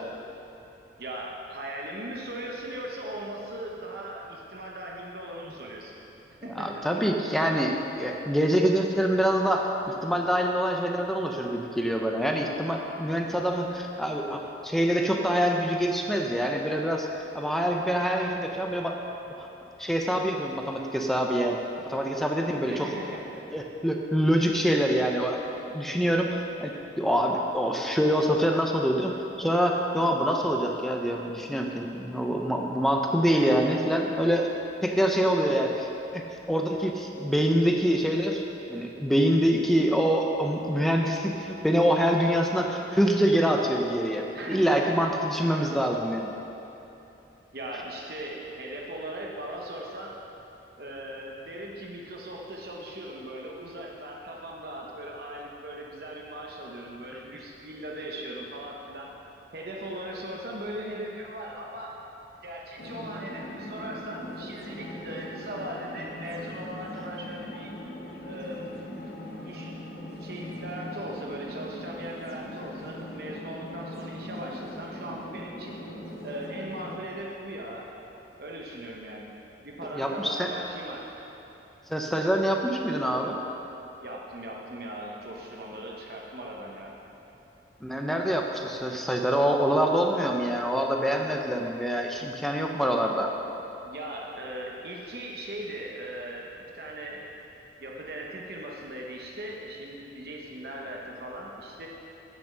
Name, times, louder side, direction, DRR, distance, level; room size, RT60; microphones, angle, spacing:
voice 1, 1.0-5.9 6.4-6.8 22.7-23.2 44.3-44.9 47.5-50.2 50.8-59.2 59.5-62.0 62.4-67.7 68.2-68.8 69.4-69.8 70.2-75.8 76.2-77.9 78.4-79.3 79.6-81.1 84.0-86.9 93.8-97.4 97.8-101.9, right 1 dB, 60° right, -1 dB, 1.1 m, -39 dB
voice 2, 6.6-9.7 10.0-17.1 17.3-18.9 19.4-19.5 19.8-22.9 23.5-34.5 34.8-38.4 38.7-46.3 79.9-80.5 81.9-83.4 87.8-93.3, equal, ahead, 1 dB, 0.6 m, -25 dB
sound 1, 62.8-77.0, left 1 dB, 55° left, 1.1 m, -40 dB
8.8 x 7.1 x 6.6 m, 3.0 s
head